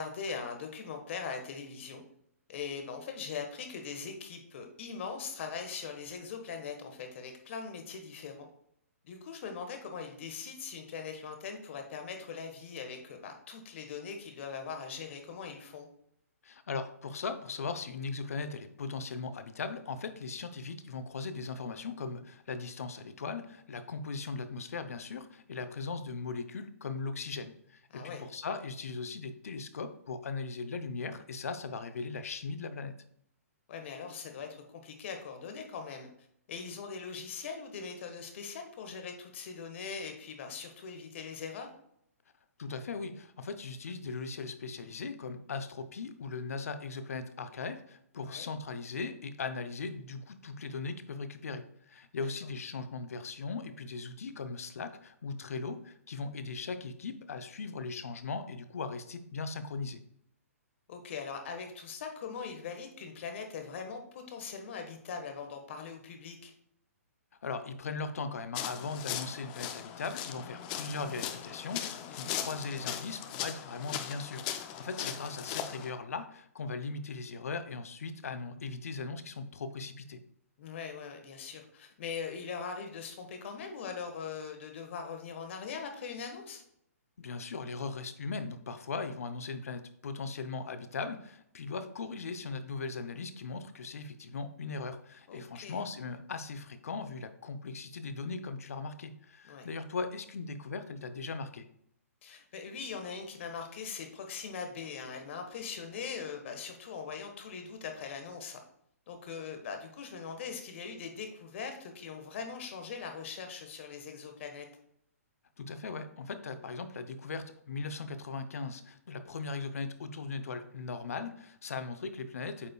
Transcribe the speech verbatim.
Regardé un documentaire à la télévision et ben, en fait, j'ai appris que des équipes immenses travaillent sur les exoplanètes, en fait, avec plein de métiers différents. Du coup, je me demandais comment ils décident si une planète lointaine pourrait permettre la vie avec euh, bah, toutes les données qu'ils doivent avoir à gérer. Comment ils font? Alors pour ça, pour savoir si une exoplanète elle est potentiellement habitable, en fait les scientifiques ils vont croiser des informations comme la distance à l'étoile, la composition de l'atmosphère bien sûr, et la présence de molécules comme l'oxygène. Et Ah puis pour ouais. ça, ils utilisent aussi des télescopes pour analyser de la lumière, et ça, ça va révéler la chimie de la planète. Ouais, mais alors ça doit être compliqué à coordonner quand même. Et ils ont des logiciels ou des méthodes spéciales pour gérer toutes ces données et puis bah, surtout éviter les erreurs? Tout à fait, oui. En fait, ils utilisent des logiciels spécialisés comme Astropy ou le NASA Exoplanet Archive pour Ouais. centraliser et analyser du coup toutes les données qu'ils peuvent récupérer. Il y a aussi des D'accord. changements de version et puis des outils comme Slack ou Trello qui vont aider chaque équipe à suivre les changements et du coup à rester bien synchronisés. Ok, alors avec tout ça, comment ils valident qu'une planète est vraiment potentiellement habitable avant d'en parler au public? Alors, ils prennent leur temps quand même, hein. Avant d'annoncer une planète habitable, ils vont faire plusieurs vérifications, ils vont croiser les indices pour être vraiment bien sûr. En fait, c'est grâce à cette rigueur-là qu'on va limiter les erreurs et ensuite annon- éviter les annonces qui sont trop précipitées. Ouais, ouais, ouais, bien sûr. Mais euh, il leur arrive de se tromper quand même ou alors euh, de devoir revenir en arrière après une annonce? Bien sûr, l'erreur reste humaine, donc parfois ils vont annoncer une planète potentiellement habitable, puis ils doivent corriger si on a de nouvelles analyses qui montrent que c'est effectivement une erreur. Et Ok, franchement, c'est même assez fréquent vu la complexité des données, comme tu l'as remarqué. ouais. D'ailleurs, toi, est-ce qu'une découverte, elle t'a déjà marqué? Ben oui, il y en a une qui m'a marqué, c'est Proxima B, hein. Elle m'a impressionnée, euh, bah, surtout en voyant tous les doutes après l'annonce. Donc, euh, bah, du coup, je me demandais, est-ce qu'il y a eu des découvertes qui ont vraiment changé la recherche sur les exoplanètes? Tout à fait, ouais. En fait, tu as par exemple la découverte mille neuf cent quatre-vingt-quinze de la première exoplanète autour d'une étoile normale. Ça a montré que les planètes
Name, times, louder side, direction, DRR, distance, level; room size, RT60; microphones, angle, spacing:
voice 1, 0.0-2.0 2.5-8.5 9.0-15.9 27.9-28.2 33.7-36.1 36.5-41.7 48.2-48.5 52.2-52.3 60.9-66.5 72.1-72.4 75.0-75.1 80.6-86.6 95.3-95.8 99.4-99.7 102.2-108.6 109.1-114.6, left 6 dB, 55° left, 5 dB, 1.3 m, -41 dB
voice 2, 16.4-32.9 42.6-60.0 67.4-80.2 87.2-101.7 115.6-122.7, left 4 dB, 70° left, 11 dB, 0.7 m, -39 dB
sound 1, 68.5-75.9, left 10 dB, 35° left, 0.5 m, -39 dB
8.4 x 5.2 x 2.3 m, 0.71 s
hypercardioid pair, 125°, 8 cm